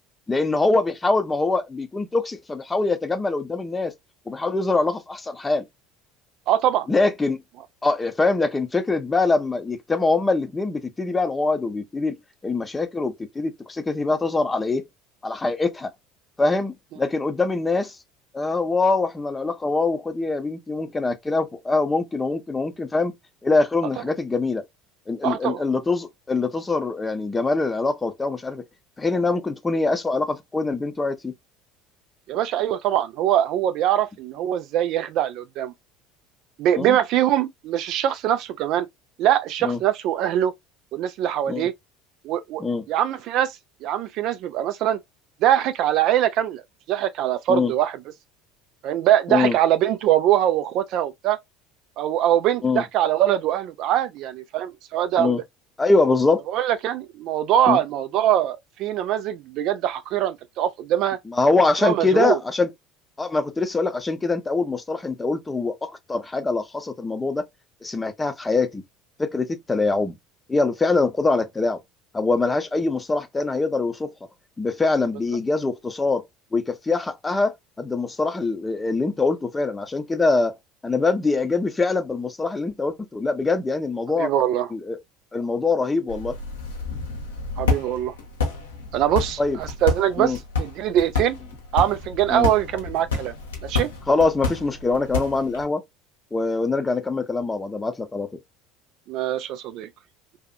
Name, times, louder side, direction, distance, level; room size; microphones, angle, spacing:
voice 1, 0.3-3.9 4.3-5.6 6.9-7.4 7.8-12.2 12.4-14.9 15.2-15.9 16.4-18.0 18.3-23.1 23.4-24.6 25.1-28.6 29.0-31.3 36.8-37.0 39.6-39.8 41.5-41.7 42.6-42.8 47.5-47.7 49.3-49.5 52.6-52.8 55.2-55.4 55.8-56.4 57.7-57.8 61.3-62.7 63.2-67.4 67.8-68.8 69.2-70.1 70.5-71.8 72.1-74.1 74.6-76.2 76.5-80.6 80.8-84.3 84.7-85.0 85.3-86.4 89.4-89.6 90.2-90.4 92.3-92.5 94.1-95.8 96.3-98.4, left 3 dB, 20° left, 0.6 m, -23 dB
voice 2, 6.5-6.9 25.2-25.6 32.3-35.7 36.6-38.9 39.2-40.5 40.9-41.7 42.2-42.6 42.9-43.6 43.8-45.0 45.4-46.6 46.9-48.0 48.8-51.4 52.0-55.3 56.5-61.2 61.8-62.4 84.2-84.7 87.6-88.1 88.9-91.4 91.7-93.3 93.6-93.9 99.1-99.9, right 11 dB, 55° right, 0.3 m, -22 dB
sound 1, 86.1-95.6, left 4 dB, 80° left, 0.7 m, -29 dB
2.7 x 2.4 x 2.2 m
hypercardioid pair, 70°, 0 cm